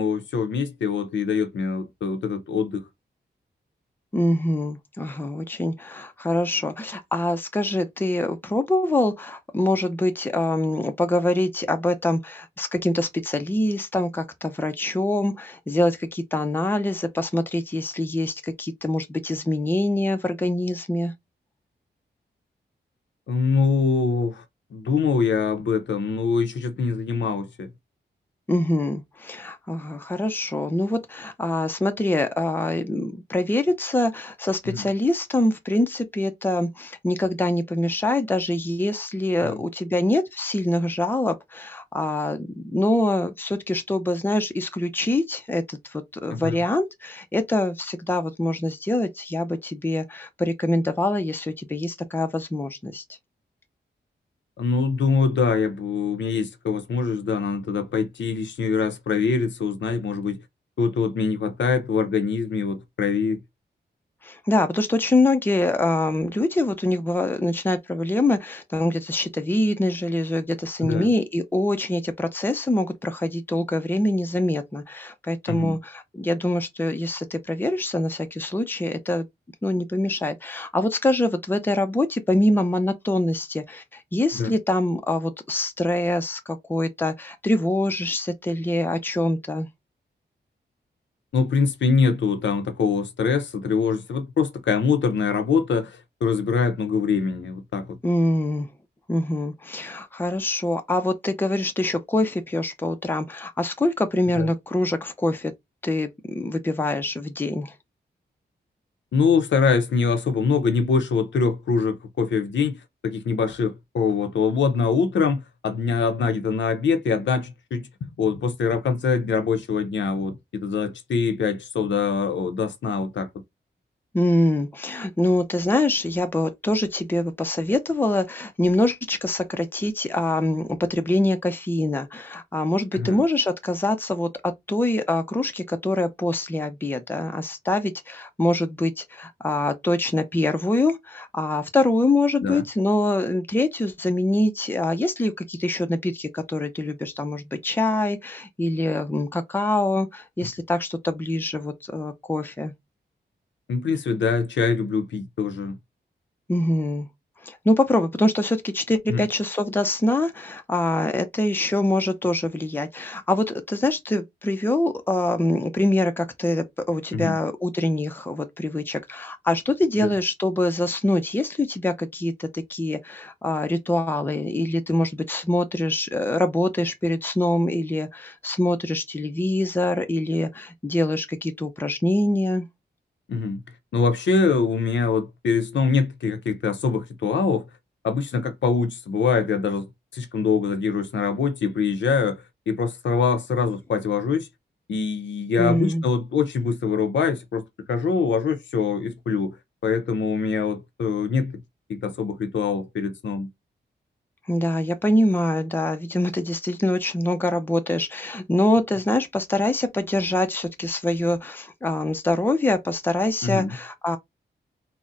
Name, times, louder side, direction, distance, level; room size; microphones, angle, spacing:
voice 1, 0.0-2.8 23.3-24.4 24.7-27.7 34.7-34.9 39.4-39.6 46.3-46.6 54.6-60.4 60.8-63.4 70.8-71.1 75.5-75.8 84.3-84.5 91.3-98.0 104.4-104.5 109.1-117.9 118.2-123.3 132.9-133.2 142.4-142.6 153.7-155.8 159.1-159.2 167.1-167.4 170.0-170.2 183.3-183.6 183.9-187.6 188.0-189.9 190.1-194.5 194.9-197.6 197.9-199.6 199.8-201.6 201.9-203.5 213.4-213.8, left 5 dB, 85° left, 0.6 m, -24 dB
voice 2, 4.1-21.1 28.5-53.0 64.2-79.3 79.6-89.7 98.0-98.7 99.1-105.5 105.8-107.7 124.1-152.7 156.5-157.1 157.4-182.7 195.6-196.0 204.5-214.2, left 1 dB, 10° left, 0.5 m, -24 dB
3.9 x 2.1 x 2.4 m
wide cardioid pair, 110°, 19 cm